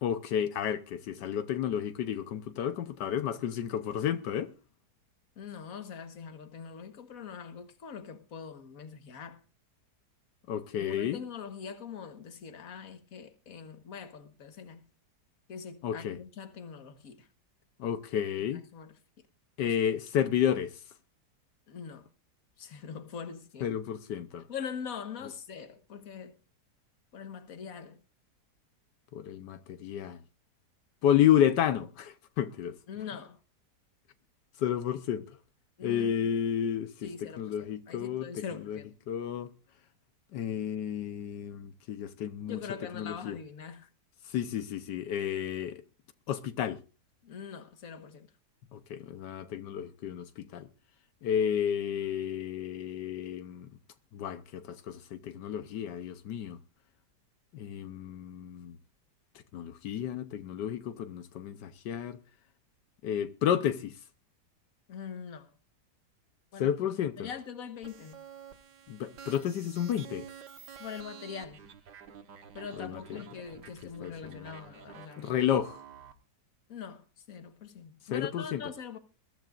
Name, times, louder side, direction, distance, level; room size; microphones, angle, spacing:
voice 1, 0.0-4.5 10.5-11.2 15.8-16.2 17.8-18.6 19.6-20.8 23.6-24.4 29.1-30.2 31.0-32.8 34.6-35.2 35.8-38.8 39.1-39.5 40.3-42.6 42.9-43.4 44.2-45.8 46.3-46.8 48.7-50.7 51.2-53.7 54.1-56.6 57.5-58.8 59.5-62.2 63.0-64.0 66.6-67.3 68.9-70.3 72.8-73.2 74.0-74.5 75.2-75.8 78.1-78.6, left 9 dB, 85° left, 1.5 m, -31 dB
voice 2, 5.4-9.4 10.8-14.8 15.5-17.3 18.2-19.3 19.6-19.7 21.7-22.1 22.6-23.8 24.5-26.4 27.1-28.0 32.9-33.4 35.8-36.4 37.0-38.9 42.5-43.9 47.2-48.3 64.9-65.5 66.5-66.7 67.2-68.2 70.8-71.7 72.5-75.3 76.7-79.0, left 7 dB, 55° left, 1.7 m, -43 dB
sound 1, 67.8-76.1, right 7 dB, 85° right, 1.9 m, -50 dB
21.5 x 14.5 x 2.5 m
omnidirectional pair, 1.8 m